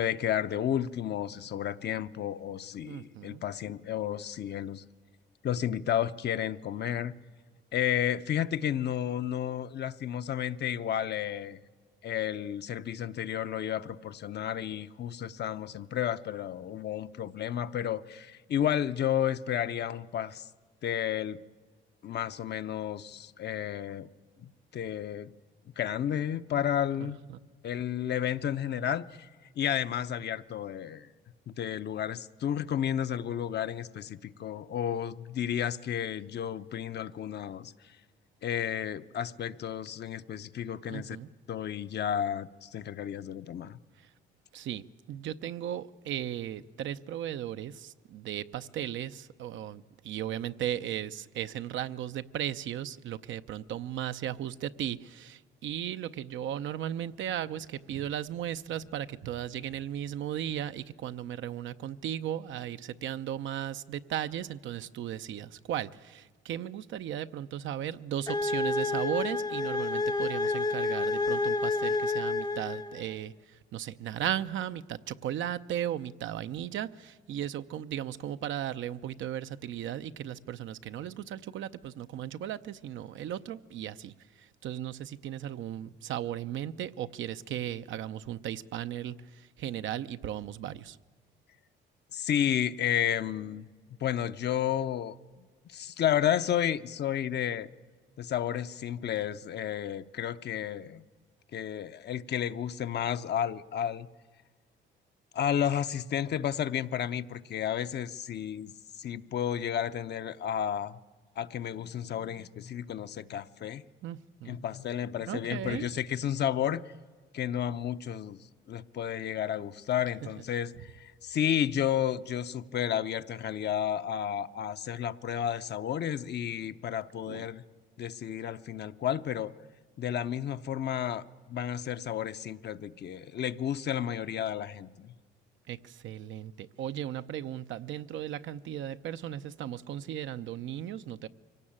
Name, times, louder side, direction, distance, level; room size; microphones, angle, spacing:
voice 1, 0.0-4.8 5.4-7.1 7.7-11.6 12.0-20.5 20.8-21.4 22.0-24.1 24.4-25.3 25.8-27.2 27.6-29.3 29.6-31.1 31.5-38.0 38.4-41.2 41.5-43.8 92.1-93.7 94.0-97.7 98.2-101.0 101.5-104.1 105.3-108.7 109.0-111.0 111.4-113.8 114.5-116.8 117.3-118.4 118.7-127.6 128.0-129.5 130.0-135.1, left 10 dB, 60° left, 0.7 m, -32 dB
voice 2, 2.9-3.4 27.0-27.1 40.9-41.3 44.0-44.1 44.5-91.0 114.0-114.6 115.3-115.9 127.3-127.5 135.7-141.3, right 11 dB, 75° right, 0.7 m, -36 dB
sound 1, 68.3-73.1, left 3 dB, 20° left, 0.6 m, -29 dB
24.0 x 17.5 x 8.7 m
cardioid pair, 90°, 20 cm